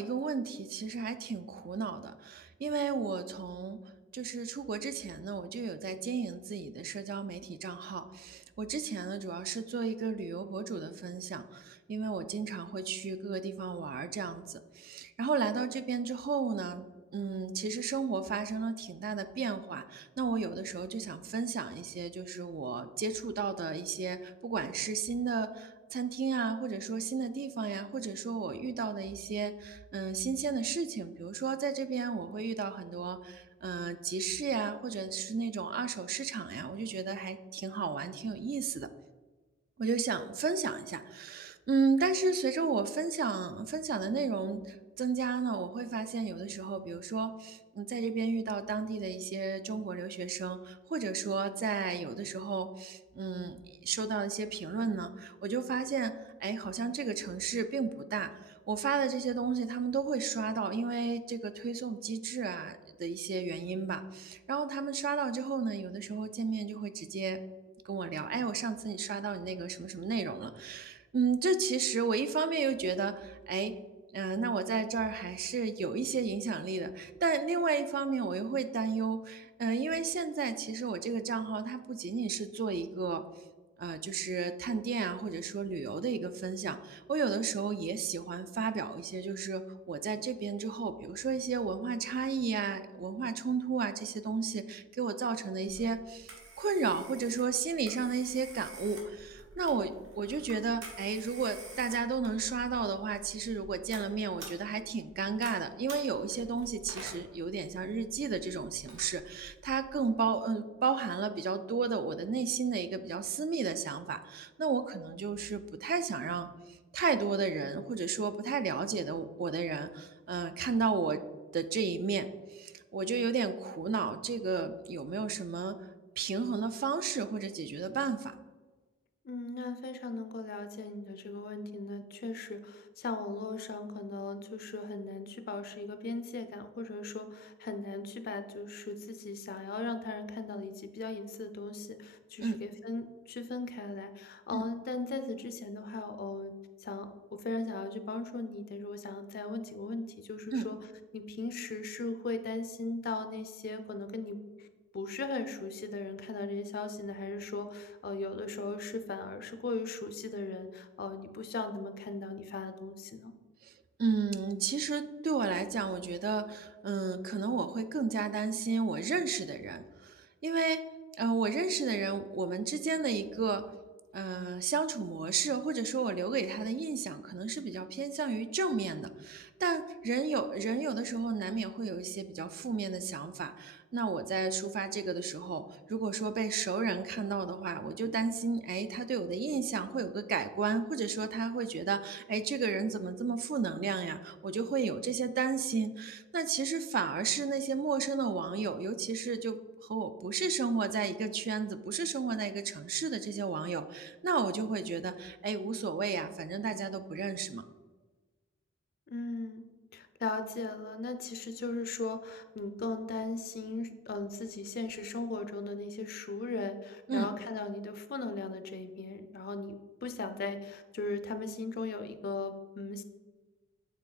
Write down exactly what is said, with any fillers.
一个问题其实还挺苦恼的，因为我从就是出国之前呢，我就有在经营自己的社交媒体账号。我之前呢，主要是做一个旅游博主的分享，因为我经常会去各个地方玩儿这样子。然后来到这边之后呢，嗯，其实生活发生了挺大的变化。那我有的时候就想分享一些，就是我接触到的一些，不管是新的餐厅啊，或者说新的地方呀，或者说我遇到的一些嗯新鲜的事情。比如说在这边我会遇到很多嗯集市呀，或者是那种二手市场呀，我就觉得还挺好玩，挺有意思的，我就想分享一下。嗯，但是随着我分享分享的内容增加呢，我会发现有的时候，比如说，嗯，在这边遇到当地的一些中国留学生，或者说在有的时候，嗯，收到一些评论呢，我就发现，哎，好像这个城市并不大，我发的这些东西他们都会刷到，因为这个推送机制啊的一些原因吧。然后他们刷到之后呢，有的时候见面就会直接跟我聊，哎，我上次你刷到你那个什么什么内容了。嗯，这其实我一方面又觉得，哎，嗯、那我在这儿还是有一些影响力的，但另外一方面我又会担忧，呃，因为现在其实我这个账号它不仅仅是做一个，呃，就是探店啊，或者说旅游的一个分享，我有的时候也喜欢发表一些，就是我在这边之后，比如说一些文化差异啊、文化冲突啊这些东西给我造成的一些困扰，或者说心理上的一些感悟。那我我就觉得，哎，如果大家都能刷到的话，其实如果见了面，我觉得还挺尴尬的，因为有一些东西其实有点像日记的这种形式，它更包嗯包含了比较多的我的内心的一个比较私密的想法。那我可能就是不太想让太多的人，或者说不太了解的我的人，呃，看到我的这一面，我就有点苦恼，这个有没有什么平衡的方式或者解决的办法？嗯，那非常能够了解你的这个问题。那确实，像网络上可能就是很难去保持一个边界感，或者说很难去把就是自己想要让他人看到的以及比较隐私的东西，就是给嗯分区分开来。嗯，嗯但在此之前的话，呃，想我非常想要去帮助你，但是我想再问几个问题，就是说嗯。你平时是会担心到那些可能跟你不是很熟悉的人看到这些消息呢，还是说呃，有的时候是反而是过于熟悉的人，呃，你不希望他们看到你发的东西呢？嗯，其实对我来讲，我觉得，嗯，可能我会更加担心我认识的人，因为，呃，我认识的人，我们之间的一个，呃，相处模式，或者说我留给他的印象，可能是比较偏向于正面的。但人有人有的时候难免会有一些比较负面的想法，那我在抒发这个的时候，如果说被熟人看到的话，我就担心，哎，他对我的印象会有个改观，或者说他会觉得，哎，这个人怎么这么负能量呀？我就会有这些担心。那其实反而是那些陌生的网友，尤其是就和我不是生活在一个圈子，不是生活在一个城市的这些网友，那我就会觉得，哎，无所谓呀，反正大家都不认识嘛。嗯，了解了。那其实就是说，你更担心，嗯、自己现实生活中的那些熟人，然后看嗯到你的负能量的这一面，然后你不想在就是他们心中有一个嗯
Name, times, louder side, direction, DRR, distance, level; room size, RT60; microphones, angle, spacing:
voice 1, 0.0-3.8 4.1-16.8 17.1-38.9 39.8-67.4 67.9-73.7 74.1-83.2 83.8-121.2 121.5-125.8 126.2-128.3 142.4-142.6 144.5-144.6 150.5-150.7 163.6-163.7 164.0-170.9 171.2-173.7 174.1-207.6 217.1-217.3, right 5 dB, 50° right, 12 dB, 0.3 m, -33 dB
Telephone, 95.7-109.9, right 2 dB, 80° right, 1.6 m, -50 dB
voice 2, 129.2-146.5 146.8-150.8 151.1-154.4 154.9-163.3 209.1-209.6 209.9-219.7 220.0-223.0, left 3 dB, 50° left, 10 dB, 0.4 m, -38 dB
8.3 x 3.5 x 3.9 m, 1.3 s
head